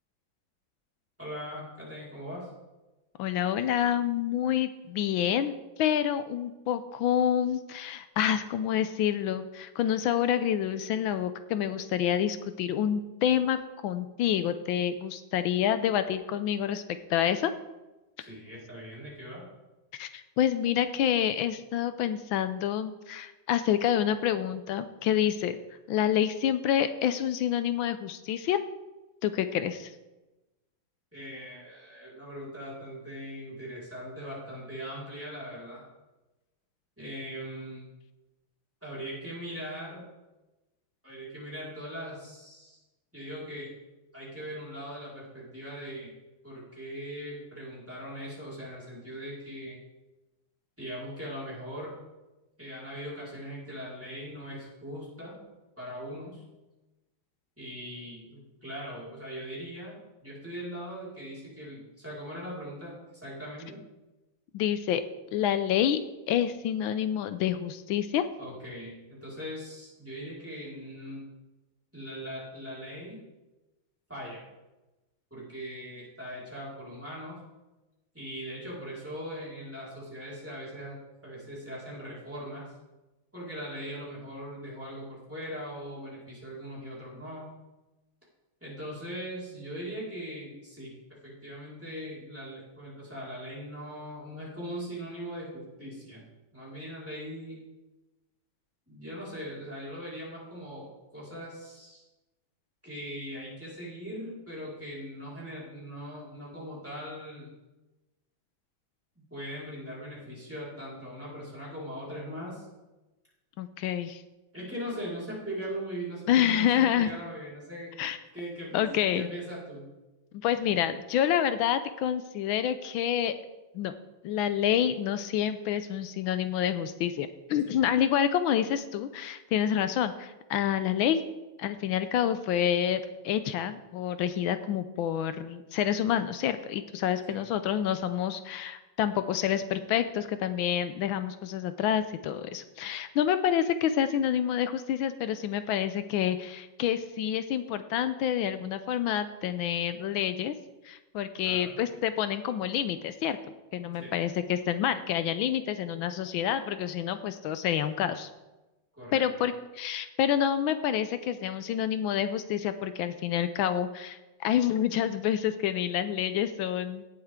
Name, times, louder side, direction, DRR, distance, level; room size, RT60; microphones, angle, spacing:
voice 1, 1.2-2.5 18.2-19.4 31.1-35.9 37.0-37.9 38.8-40.0 41.0-42.8 43.1-43.7 44.1-46.1 46.4-49.8 50.8-51.9 52.6-55.4 55.8-56.4 57.6-63.8 68.4-71.2 71.9-73.3 74.1-74.4 75.3-77.4 78.1-82.7 83.3-87.6 88.6-90.9 91.2-97.6 98.9-102.0 102.8-107.5 109.3-112.7 114.5-117.9 118.3-119.9 127.6-127.8 137.3-137.4 151.4-151.7 153.9-154.1 158.9-159.3, equal, 5° right, -7 dB, 4.5 m, -40 dB
voice 2, 3.2-5.5 5.8-17.5 19.9-25.6 25.9-28.6 29.2-29.9 64.5-65.0 65.3-66.0 66.3-68.3 113.6-114.2 116.3-117.1 118.0-118.2 118.7-119.3 120.4-123.3 123.7-123.9 124.2-131.2 131.6-150.5 150.8-153.4 153.7-158.3 159.1-167.1, left 10 dB, 85° left, 11 dB, 1.4 m, -28 dB
17.0 x 7.9 x 3.7 m, 1.1 s
omnidirectional pair, 2.2 m